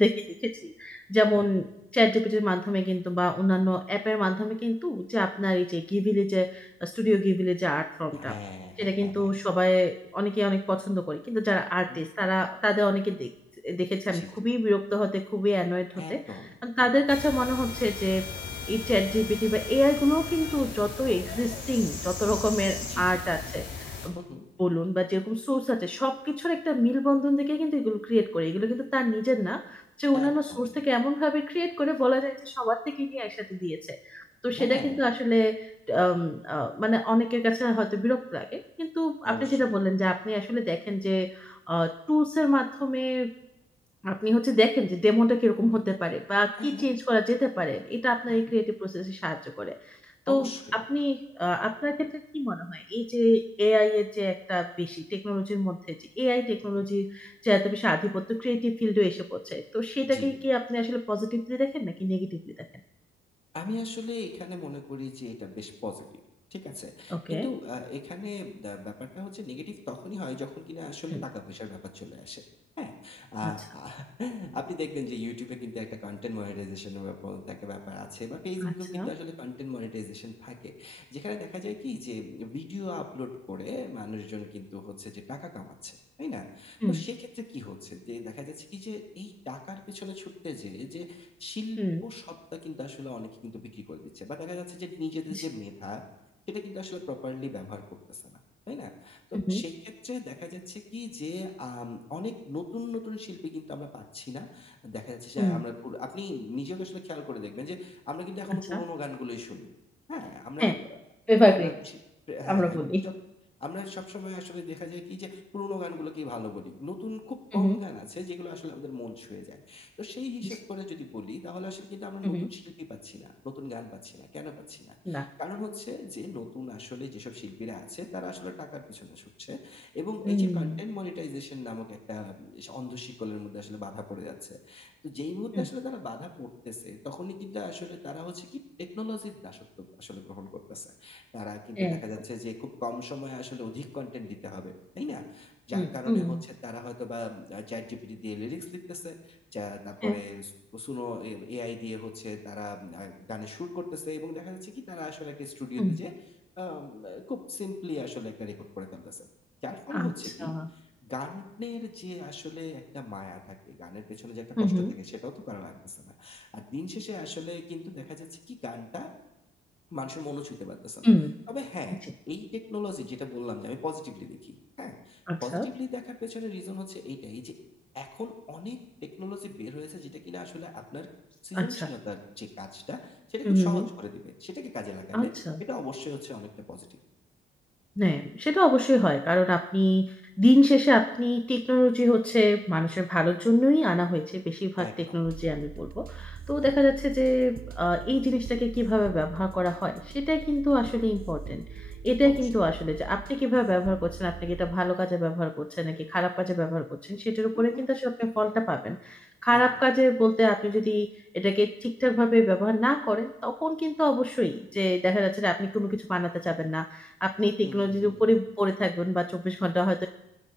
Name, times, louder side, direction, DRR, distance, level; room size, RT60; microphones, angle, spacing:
voice 1, 0.0-1.7 1.9-8.4 8.8-13.3 13.6-18.3 18.7-24.2 24.6-43.3 44.0-62.7 67.1-67.5 71.1-71.2 73.4-73.5 78.6-79.1 86.8-87.0 91.8-92.0 95.3-95.4 99.3-99.6 105.4-105.6 108.7-108.8 110.6-110.8 111.3-111.7 112.5-113.0 117.5-117.8 120.4-120.6 122.2-122.5 125.1-125.3 130.2-130.8 135.6-135.7 141.8-142.0 145.7-146.4 150.0-150.2 155.8-156.0 159.9-160.7 164.6-164.9 171.0-171.3 175.3-175.7 181.5-181.9 183.5-183.9 185.1-185.6 188.0-211.1 211.3-220.1, left 1 dB, 5° left, 7 dB, 0.6 m, -26 dB
voice 2, 8.1-9.4 11.9-12.0 14.1-14.3 15.9-16.5 22.9-23.2 24.2-24.4 30.1-30.8 34.5-35.0 39.2-39.8 45.7-45.8 46.6-46.8 48.5-48.6 50.3-50.8 56.7-56.9 60.0-60.3 63.5-66.1 66.5-72.4 72.8-96.0 96.5-97.8 98.1-98.4 98.7-109.7 110.1-111.0 111.6-111.7 112.3-113.1 113.6-138.6 139.0-139.6 140.0-156.1 156.6-159.3 159.6-169.1 169.9-171.1 171.5-172.0 172.3-177.5 177.9-178.8 179.0-181.1 181.4-185.3 185.7-187.0 194.8-195.2 202.2-202.4 207.5-207.8 209.5-209.6 217.6-218.3, left 3 dB, 30° left, 5 dB, 2.1 m, -39 dB
sound 1, 17.1-24.1, left 5 dB, 65° left, 4.9 m, -36 dB
sound 2, 195.2-204.8, right 6 dB, 45° right, 0.8 m, -41 dB
16.5 x 7.5 x 5.6 m, 0.90 s
cardioid pair, 90°, 20 cm